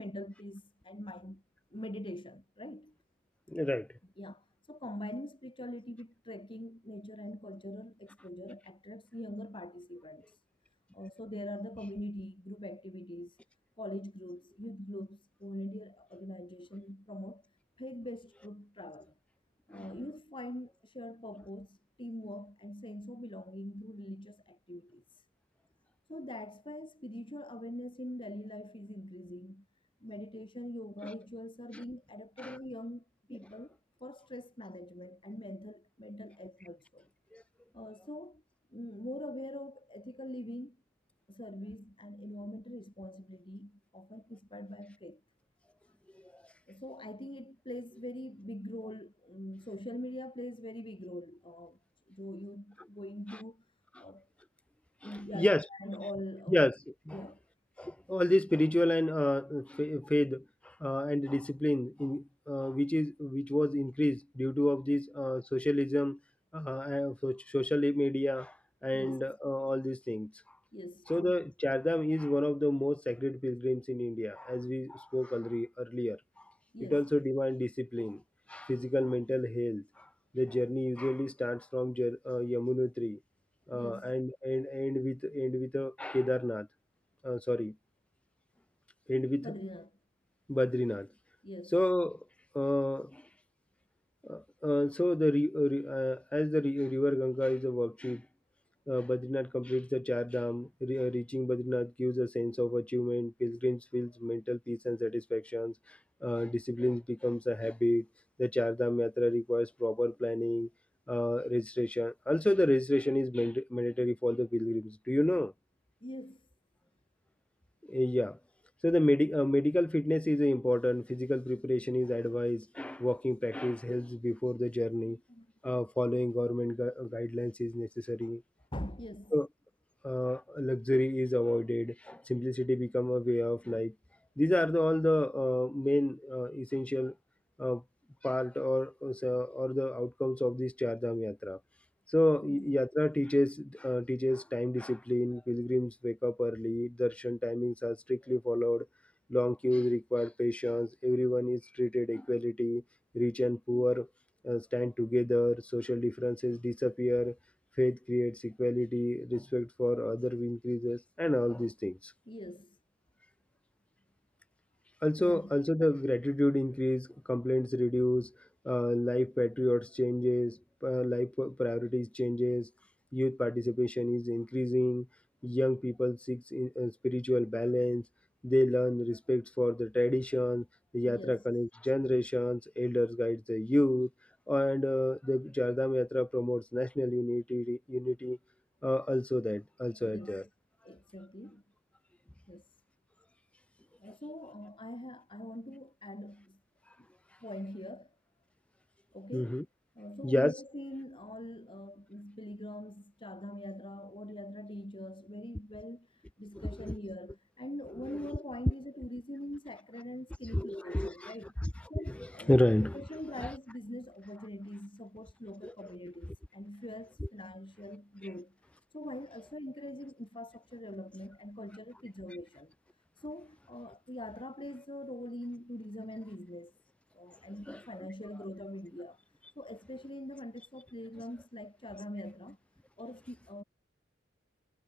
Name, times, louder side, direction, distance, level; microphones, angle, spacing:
voice 1, 0.0-1.4 1.7-2.9 4.2-10.4 10.9-13.4 13.8-17.4 17.8-19.1 19.7-25.2 26.1-29.7 30.0-33.0 33.3-37.1 37.7-38.4 38.7-40.8 41.3-45.2 46.7-51.8 52.1-53.6 54.0-54.3 55.0-56.7 57.1-57.4 64.9-65.0 68.9-69.2 70.7-71.3 76.7-77.0 83.7-84.1 89.4-89.9 91.4-91.7 116.0-116.5 125.0-125.5 127.1-127.2 128.2-128.3 128.7-129.3 142.4-142.7 162.3-162.8 165.2-165.5 181.0-181.4 190.0-190.3 190.8-191.6 192.5-192.7 194.0-196.6 197.0-197.1 197.4-198.1 199.1-199.5 200.0-211.5 211.9-212.5 212.9-218.6 218.9-222.7 223.2-226.7 227.1-229.2 229.6-232.6 233.0-233.6, left 1 dB, 25° left, 3.9 m, -43 dB
voice 2, 3.5-3.9 19.7-19.8 32.4-32.6 37.3-37.4 55.0-55.6 56.5-56.7 57.1-57.2 57.8-66.2 66.5-68.5 68.8-70.3 71.1-76.2 76.8-78.2 78.5-80.0 80.3-83.2 83.7-86.7 87.2-87.8 89.1-89.5 90.5-91.1 91.7-92.2 92.5-93.2 94.2-98.2 98.9-105.7 106.2-108.1 108.4-110.7 111.1-115.5 117.9-118.4 118.8-125.2 125.6-128.4 129.3-129.5 130.0-133.9 134.4-137.1 137.6-137.8 138.2-141.6 142.1-148.9 149.3-152.8 153.1-154.1 154.4-157.4 157.8-162.1 165.0-168.3 168.6-172.7 173.1-175.1 175.4-178.0 178.4-180.7 180.9-184.1 184.5-188.4 188.8-190.4 199.3-199.6 200.2-200.5 206.6-206.9 208.1-208.2 210.5-211.3 211.6-213.0 213.4-213.5 215.6-215.7 217.2-217.3 227.7-228.1, left 1 dB, 5° left, 0.3 m, -30 dB
head